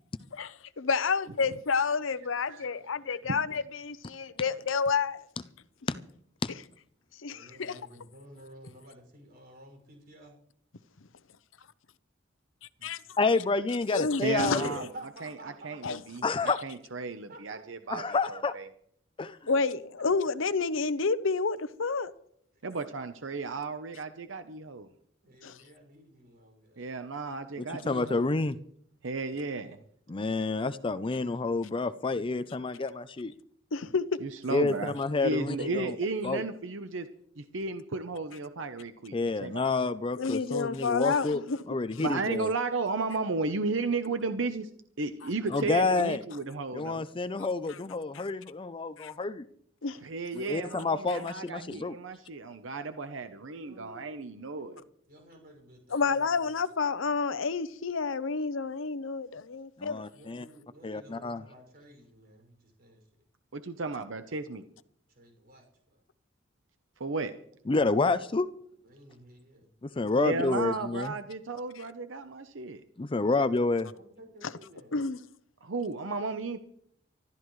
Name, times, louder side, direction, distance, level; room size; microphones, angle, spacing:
voice 1, 0.3-5.2 7.2-7.8 12.8-13.0 13.9-14.7 15.8-16.0 19.5-22.1 25.4-25.6 33.7-34.0 40.2-41.6 48.1-48.2 49.0-49.1 49.8-50.0 55.9-60.0 74.4-74.5 74.9-75.2, left 4 dB, 90° left, 0.8 m, -29 dB
voice 2, 7.3-10.3 14.6-16.0 17.3-17.4 25.2-26.9 29.1-29.3 53.6-54.1 54.6-56.5 60.1-63.0 65.1-66.0 68.8-69.7 73.9-74.9, right 1 dB, 55° right, 6.1 m, -52 dB
voice 3, 13.2-14.7 16.2-16.6 17.9-18.5 19.2-19.4 27.6-28.6 30.1-33.3 34.5-35.9 36.2-36.4 39.1-42.5 45.5-46.2 46.7-49.5 50.3-51.9 59.8-60.5 60.8-61.4 67.7-68.5 69.8-71.1 73.0-73.9, left 3 dB, 25° left, 0.5 m, -29 dB
voice 4, 14.2-14.9 15.2-15.4 15.6-18.7 22.6-24.9 26.8-28.3 29.0-29.8 34.2-34.9 35.2-37.1 37.4-39.7 42.0-44.7 45.0-47.0 50.0-54.7 63.5-64.6 67.0-67.3 70.2-72.8 75.6-76.6, right 3 dB, 75° right, 0.8 m, -34 dB
25.0 x 13.5 x 3.2 m
head